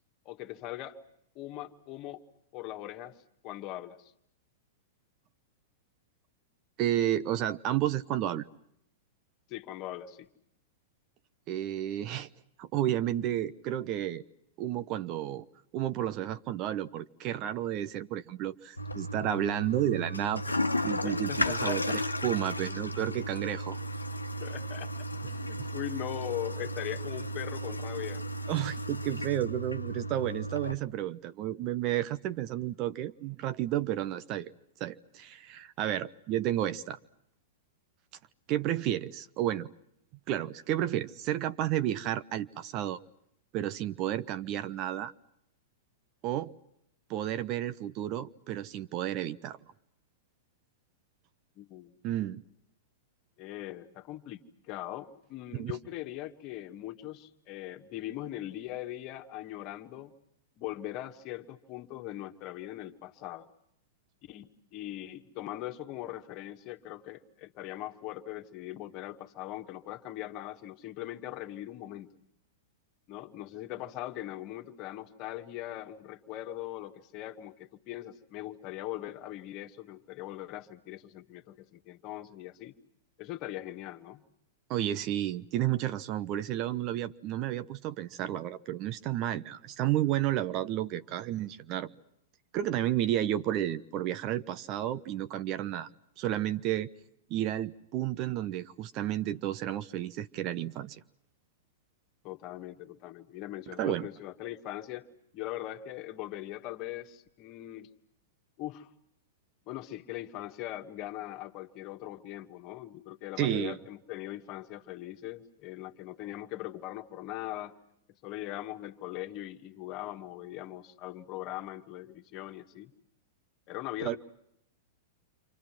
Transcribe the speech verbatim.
o que te salga huma- humo por las orejas cuando hablas. Eh, o sea, ambos es cuando hablo. Sí, cuando hablas, sí. Eh, obviamente creo que humo cuando, humo por las orejas cuando hablo, porque qué raro debe ser, por ejemplo, estar hablando y de la nada y, y- y empiezas a botar espuma, pues, ¿no? Peor que cangrejo. Uy, no, estarías como un perro con rabia. Ay, qué feo, qué feo, pero está buena, está buena esa pregunta. Me, me dejaste pensando un toque, un ratito, pero no, está bien, está bien. A ver, yo tengo esta. ¿Qué prefieres? O bueno, claro, pues, ¿qué prefieres? ¿Ser capaz de viajar al pasado, pero sin poder cambiar nada? ¿O poder ver el futuro, pero sin poder evitarlo? Uh, Mm, eh, está complicado. Mm, yo creería que muchos eh, vivimos en el día a día añorando volver a ciertos puntos de nuestra vida en el pasado. Y, y tomando eso como referencia, creo que estaría más fuerte decidir volver al pasado, aunque no puedas cambiar nada, sino simplemente a revivir un momento, ¿no? No sé si te ha pasado que en algún momento te da nostalgia, un recuerdo, lo que sea, como que tú piensas, me gustaría volver a vivir eso, me gustaría volver a sentir esos sentimientos que sentí entonces y así. Eso estaría genial, ¿no? Oye, sí, tienes mucha razón. Por ese lado no lo había, no me había puesto a pensar, la verdad, pero no está mala. Está muy bueno, la verdad, lo que acabas de mencionar. Creo que también me iría yo por el, por viajar al pasado y no cambiar nada. Solamente ir al punto en donde justamente todos éramos felices, que era la infancia. Totalmente, totalmente. Mira, Está mencionaste, bueno. mencionaste la infancia. Yo la verdad es que volvería tal vez, mm, uf, bueno, sí, es que la infancia gana a cualquier otro tiempo, ¿no? Yo creo que la mayoría Sí, hemos tenido infancias felices en las que no teníamos que preocuparnos por nada, que solo llegábamos del colegio y, y jugábamos o veíamos algún programa en televisión y así. Era una vida tal,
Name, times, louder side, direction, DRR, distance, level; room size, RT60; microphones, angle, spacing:
voice 1, 0.3-1.0 1.4-2.2 2.5-3.2 3.4-4.1 9.5-10.3 20.5-20.6 21.0-22.0 24.4-28.2 51.6-52.0 53.4-60.1 60.6-63.5 64.2-72.1 73.1-82.7 83.2-84.2 102.2-105.1 105.3-107.9 108.6-108.9 109.7-117.8 118.2-122.9 123.7-124.2, left 14 dB, 35° left, 6 dB, 1.9 m, -40 dB
voice 2, 6.8-8.5 11.5-12.3 12.6-14.2 14.6-15.5 15.7-20.4 20.8-23.8 25.6-25.7 28.5-34.5 34.8-37.0 38.5-39.7 40.3-43.0 43.5-45.1 46.2-46.5 47.1-49.6 52.0-52.4 55.5-55.8 84.7-91.9 92.5-95.9 96.2-96.9 97.3-101.0 103.8-104.1 113.4-113.8 124.0-124.2, right 12 dB, 35° right, 12 dB, 0.9 m, -31 dB
Toilet flush, 18.8-30.7, equal, 85° left, 1.2 m, -34 dB
29.5 x 26.5 x 6.0 m, 0.76 s
figure-of-eight pair, 100°, 0 cm